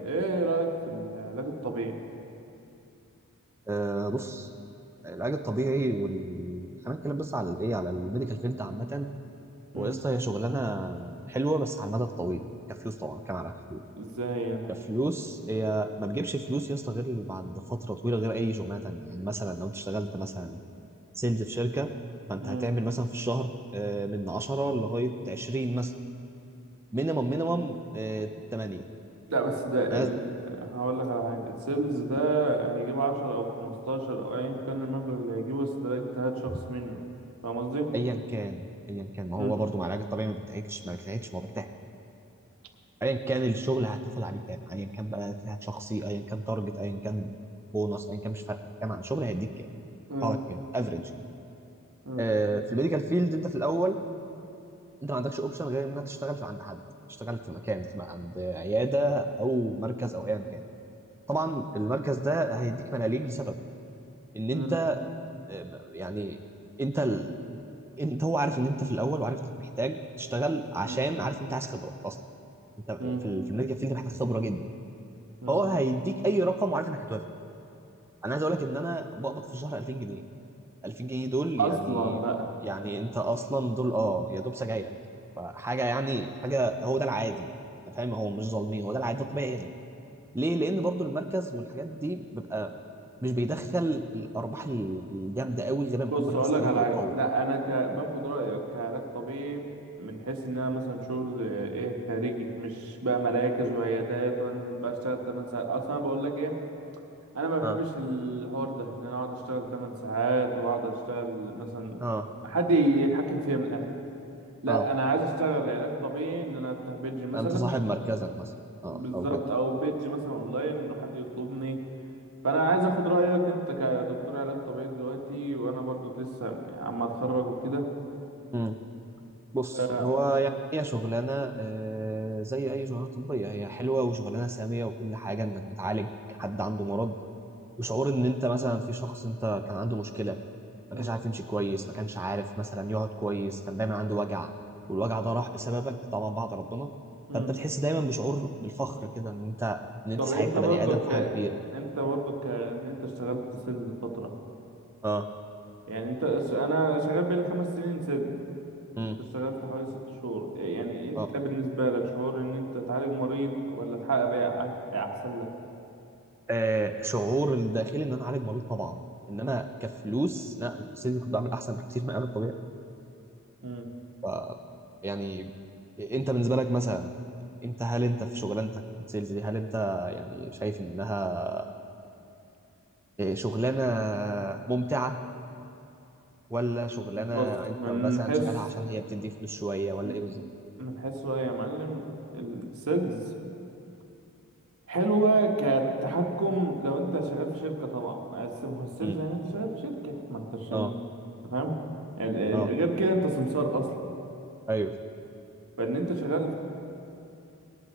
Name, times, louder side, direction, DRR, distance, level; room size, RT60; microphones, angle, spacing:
voice 1, 0.0-2.0 9.7-9.9 14.0-14.6 22.4-22.6 29.3-30.2 30.6-37.0 37.4-37.9 39.3-39.5 50.1-50.3 52.1-52.2 64.5-64.7 70.8-71.0 73.0-73.2 75.4-75.6 81.6-82.5 96.1-99.7 100.0-106.5 107.3-112.0 112.5-113.9 114.6-117.6 118.9-121.8 122.4-127.9 129.7-130.1 140.9-141.1 147.3-147.5 150.2-151.3 151.7-154.3 155.9-158.3 159.0-159.9 160.2-165.5 173.6-173.9 187.3-187.5 187.8-188.4 190.0-190.2 190.8-192.0 192.3-193.2 194.9-200.9 201.4-201.7 202.2-203.9 205.8-206.5, right 2 dB, 75° right, 3 dB, 1.2 m, -29 dB
voice 2, 3.7-4.5 5.0-9.1 9.8-12.4 12.7-13.8 14.7-20.6 21.2-21.9 22.3-25.9 26.9-28.8 29.9-30.1 37.9-41.7 43.0-47.3 47.7-49.7 50.2-51.2 52.2-54.0 55.0-56.8 57.2-60.6 61.3-63.6 64.3-65.0 65.5-66.4 66.8-67.6 68.0-72.2 72.9-74.7 75.5-77.2 78.2-80.2 80.8-82.2 82.6-84.9 85.4-87.5 87.9-89.7 90.3-92.7 93.2-97.1 107.6-107.8 112.0-112.3 114.7-114.8 117.3-118.5 118.8-119.3 128.5-128.8 129.5-136.1 136.4-137.1 137.8-140.4 140.9-144.5 144.9-146.9 147.3-151.6 155.0-155.3 159.0-159.2 161.1-161.3 166.5-169.0 169.3-172.5 174.2-174.6 175.0-175.5 176.0-177.1 177.6-178.7 179.1-181.7 183.2-185.2 186.5-190.4 199.0-199.2 200.7-200.9 202.5-202.7 204.7-204.9, right 2 dB, 10° right, 7 dB, 0.4 m, -30 dB
19.5 x 11.0 x 3.1 m, 2.7 s
head